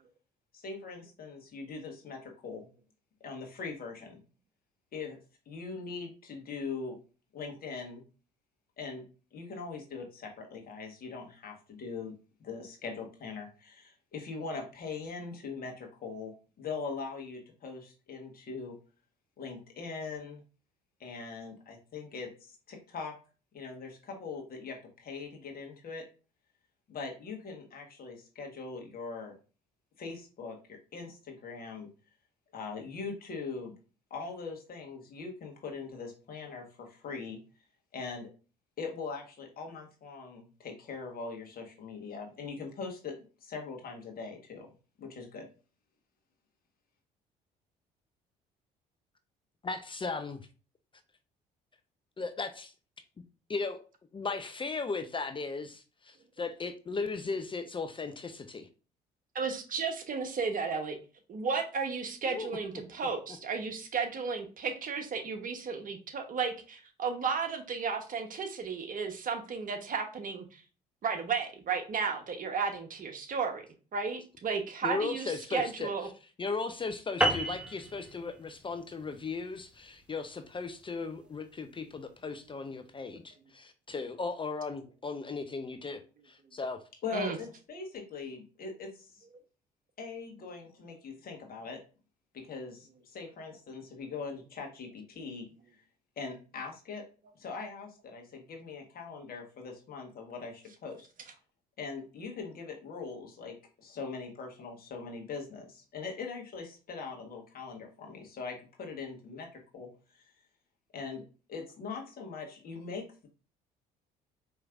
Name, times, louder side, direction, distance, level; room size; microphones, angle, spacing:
voice 1, 0.5-2.7 3.2-4.2 4.9-5.2 5.5-6.9 7.3-8.0 8.8-9.0 9.3-12.1 12.4-18.7 19.4-20.4 21.0-23.1 23.5-26.0 26.9-29.3 30.0-31.9 32.5-33.7 34.1-37.4 37.9-38.3 38.8-43.1 43.4-44.7 45.0-45.5 87.0-89.2 90.0-91.8 92.3-95.5 96.2-97.0 97.4-101.1 101.8-109.5 109.7-109.9 110.1-110.2 110.9-111.2 111.5-113.3, left 4 dB, 50° left, 1.4 m, -41 dB
voice 2, 49.6-50.4 52.2-52.7 53.5-53.8 54.1-58.7 62.3-62.5 74.8-75.9 76.4-86.8, left 4 dB, 25° left, 0.5 m, -37 dB
voice 3, 59.3-61.0 61.3-70.6 71.0-73.7 73.9-76.1 87.1-87.4, right 5 dB, 45° right, 1.0 m, -33 dB
sound 1, 77.2-81.9, right 1 dB, 5° right, 0.8 m, -34 dB
4.6 x 3.1 x 2.4 m
hypercardioid pair, 55°, 20 cm